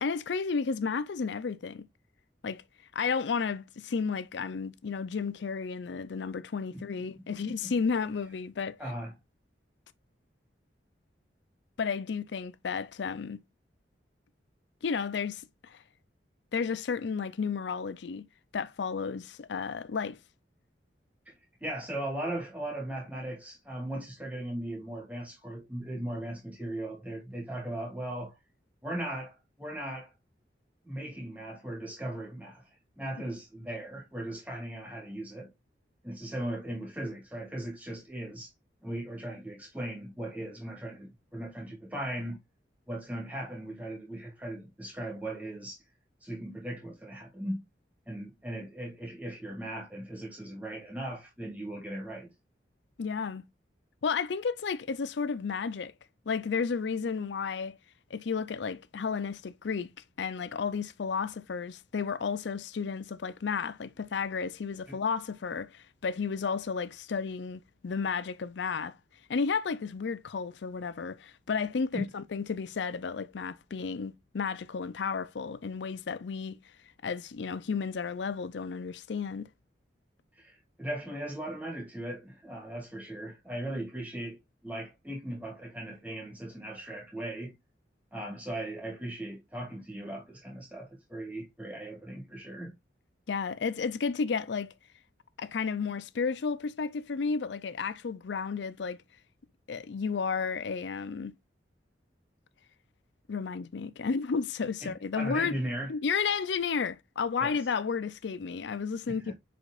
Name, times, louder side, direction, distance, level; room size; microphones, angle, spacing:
voice 1, 0.0-1.9 2.4-2.6 2.9-8.8 11.8-13.4 14.8-15.8 16.5-18.3 18.5-20.2 53.0-53.4 54.0-55.9 56.3-57.8 58.1-59.9 60.2-69.0 69.3-76.6 77.0-79.5 93.3-94.7 95.4-99.0 99.7-101.3 103.3-105.6 105.9-109.3, left 5 dB, 75° left, 0.5 m, -32 dB
voice 2, 7.1-7.7 8.8-9.1 21.3-21.4 21.6-28.4 28.8-30.1 30.8-32.6 33.0-35.5 36.0-38.5 38.8-42.4 42.9-45.8 46.2-47.6 48.1-52.3 64.9-65.0 71.9-72.1 80.4-84.4 84.6-87.5 88.1-92.7 104.8-105.9 107.4-107.5 109.1-109.3, right 1 dB, 10° right, 2.6 m, -38 dB
7.7 x 5.1 x 2.4 m
head